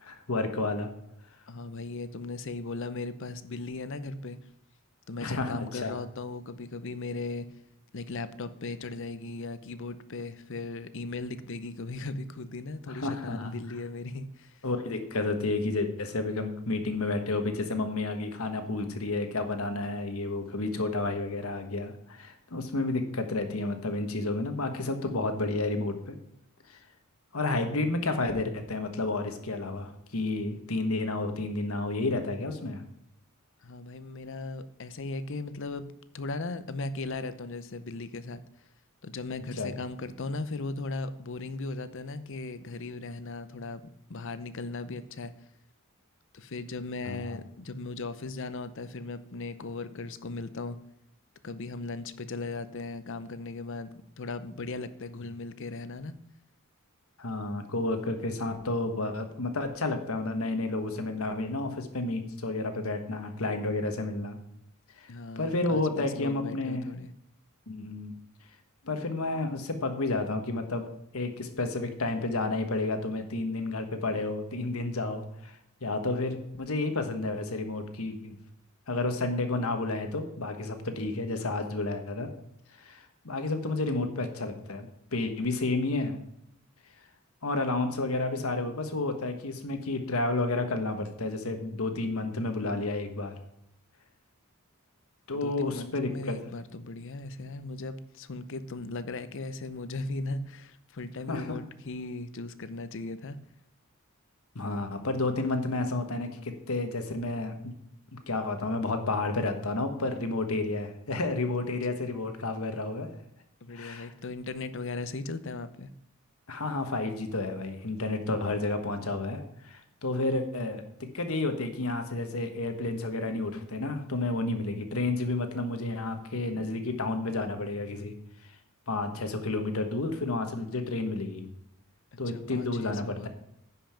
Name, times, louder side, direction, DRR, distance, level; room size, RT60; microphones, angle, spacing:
voice 1, 0.0-0.9 5.2-5.9 12.9-13.5 14.6-26.1 26.7-26.8 27.3-32.8 39.6-39.7 47.0-47.4 57.2-64.4 65.0-65.1 65.4-66.9 67.7-68.1 68.8-70.9 71.1-78.4 78.9-82.3 82.8-86.2 87.4-93.4 95.3-96.4 101.3-101.6 104.5-107.7 108.1-113.1 113.7-114.1 116.5-120.8 121.1-128.1 128.9-131.5 132.2-133.3, left 2 dB, 80° left, 7 dB, 1.3 m, -31 dB
voice 2, 1.5-4.4 5.1-7.5 7.9-14.6 33.6-35.8 36.1-38.4 39.0-43.8 44.1-45.3 46.3-50.8 51.4-56.1 65.1-67.1 95.3-103.4 113.6-115.9 132.2-133.3, left 3 dB, 60° left, 13 dB, 0.7 m, -37 dB
10.0 x 5.6 x 5.8 m, 0.78 s
head